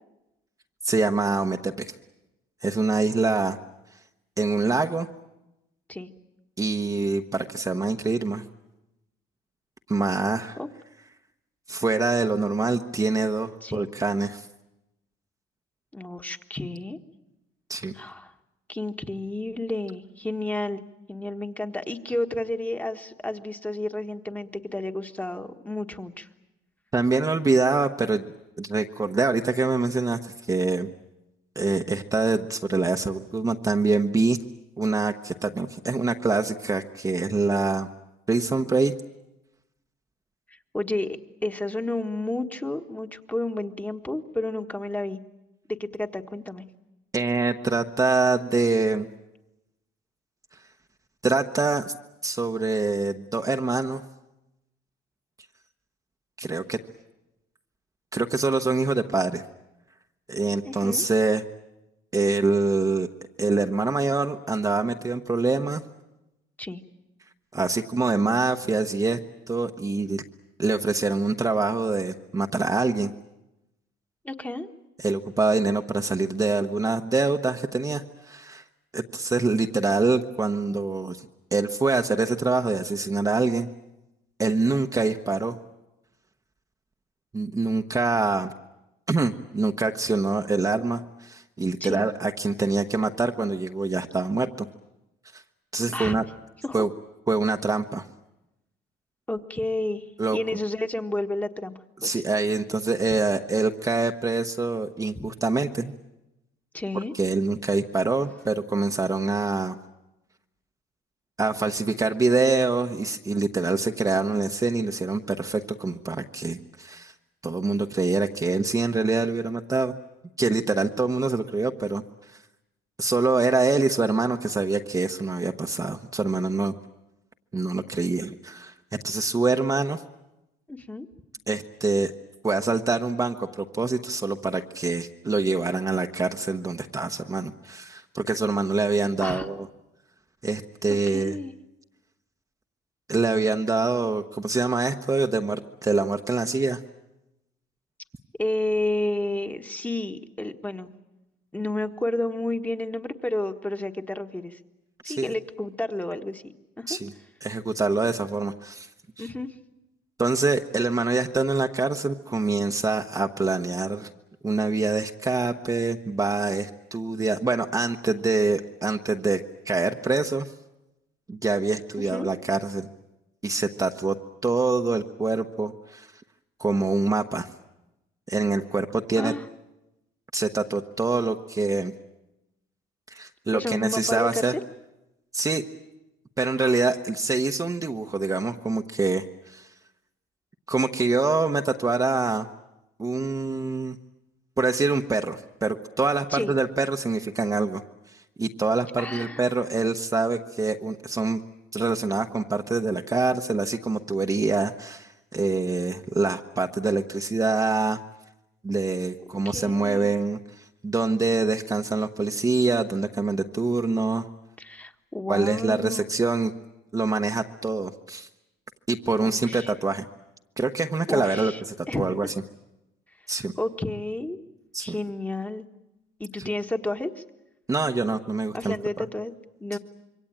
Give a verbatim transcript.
Se llama Ometepec. Es una isla en un lago Sí. y para que sea más increíble, más, más Oh, fuera de lo normal, tiene dos sí. volcanes. Ush, ¿qué? Sí. Qué increíble. Genial. Genial, me encanta. ¿Y qué otra serie has, has visto así recientemente que te haya gustado? Mucho, mucho. También lo olvidaba, pero recordé ahorita que me mencionaste que eh, esta de- sobre la de Saul Goodman también vi una que también es una clásica que es la Prison Break. Oye, esa sonó mucho, mucho por un buen tiempo, pero nunca me la vi. ¿De qué trata? Cuéntame. Eh, trata de trata sobre dos hermanos, creo que creo que solo son hijos de padres. Ujú. Entonces, el, el hermano mayor andaba metido en problemas Sí. así como de mafias y esto, y le ofrecieron un trabajo de matar a alguien. Ok. Él ocupaba dinero para salir de algunas deudas que tenía. Entonces, literal, cuando él fue a hacer ese trabajo de asesinar a alguien, él nunca disparó, n- nunca, nunca accionó el arma, y literal, Sí. a quien tenía que matar cuando llegó ya estaba muerto. Entonces fue una, Ay, fue, no. fue una trampa. Ok. Y en eso Loco. se desenvuelve la trama. Sí, ahí entonces eh, él cae preso injustamente Sí. porque él nunca disparó, pero comenzaron a, a falsificar videos y, s- y literal se crearon la escena y lo hicieron perfecto como para que todo el mundo creyera que él sí en realidad lo hubiera matado. Que literal todo el mundo se lo creyó, pero solo era él y su hermano que sabía que eso no había pasado. Su hermano no, no lo creía. Entonces su hermano Ujú. este, fue a asaltar un banco a propósito solo para que lo llevaran a la cárcel donde estaba su hermano, porque su hermano le habían Ah, dado, ok. este, le habían dado, ¿cómo se llama esto? De muerte, de la muerte en la silla. Eh, sí, el, bueno, no me acuerdo muy bien el nombre, pero, pero sé a qué te refieres. Sí, Sí, electrocutarlo o algo así. Ajá. sí, ejecutarlo de esa forma. Ujú. Entonces, el hermano ya estando en la cárcel comienza a planear una vía de escape, va a estudiar, bueno, antes de, antes de caer preso. Ya había estudiado Ujú. la cárcel y se tatuó todo el cuerpo como un mapa. En el cuerpo tiene, Ah, se tatuó todo lo que, o lo sea, que un mapa de necesitaba la cárcel. hacer. Sí, pero en realidad se hizo un dibujo, digamos, como que, como que yo me tatuara un, por decir un perro, pero todas las partes Sí. del perro significan algo. Y todas las partes del Ah, perro, él sabe que un- son relacionadas con partes de la cárcel, así como tubería, eh, las partes de electricidad, de cómo se ok. mueven, dónde descansan los policías, dónde cambian de turno, cuál es la Wow. recepción, lo maneja todo. Y por un simple Ush. tatuaje. Creo que es una calavera lo que Ush. se tatuó, algo así. Sí, Ok. sí. Genial. ¿Y tú Sí. tienes tatuajes? No, yo no, no me gustan los Hablando de tatuajes. tatuajes. No.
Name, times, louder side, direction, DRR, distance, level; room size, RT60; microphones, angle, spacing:
voice 1, 0.8-1.9 2.6-3.6 4.4-5.1 6.6-8.4 9.9-10.6 11.7-14.5 17.7-17.9 26.9-28.2 28.6-30.9 31.6-34.4 34.8-37.9 38.3-38.9 47.1-49.1 51.2-51.9 52.2-54.0 56.4-56.8 58.1-59.4 60.3-61.4 62.1-63.1 63.4-65.8 67.5-69.2 69.5-70.2 70.6-73.1 75.0-78.6 78.9-81.3 81.5-83.7 84.4-85.6 87.3-88.5 89.1-94.7 95.3-95.4 95.7-96.2 96.7-96.9 97.3-98.0 100.2-100.4 102.0-105.9 107.1-109.8 111.4-117.1 117.4-119.9 120.4-122.0 122.3-122.4 123.0-126.7 127.5-130.0 131.5-132.1 132.4-139.7 140.4-141.3 143.1-146.8 155.0-155.3 156.9-157.1 157.4-158.9 159.2-159.3 160.2-164.1 164.4-170.5 171.3-172.9 173.4-174.2 174.4-176.1 176.6-177.5 178.3-179.3 180.3-181.9 183.1-184.5 185.3-185.6 186.4-189.7 190.7-192.5 193.0-194.0 194.6-197.8 198.1-201.4 201.7-208.0 208.6-214.3 215.3-216.5 216.9-218.3 218.9-220.0 220.6-222.3 223.3-223.5 224.7-225.0 227.7-228.8, right 3 dB, 20° right, 4 dB, 1.0 m, -25 dB
voice 2, 15.9-17.0 17.9-18.3 18.7-20.8 21.1-26.3 40.5-45.2 45.7-46.6 60.6-61.0 66.6-66.8 74.2-74.7 91.8-92.0 95.9-96.2 96.6-96.8 99.3-100.0 100.3-102.2 105.1-105.3 106.7-107.1 130.7-131.1 139.2-139.5 141.1-141.5 148.4-150.9 151.5-154.6 155.0-156.4 156.8-157.0 159.2-159.5 172.0-172.3 179.2-179.4 183.5-184.6 186.6-186.8 196.3-196.5 199.0-199.5 209.4-210.1 214.6-216.1 219.2-219.7 221.1-221.6 221.9-222.0 223.6-224.4 224.8-225.7 226.2-227.2 228.5-229.3 229.6-229.8, left 2 dB, 10° left, 7 dB, 1.4 m, -31 dB
26.5 x 23.0 x 8.8 m, 0.93 s
cardioid pair, 110°, 17 cm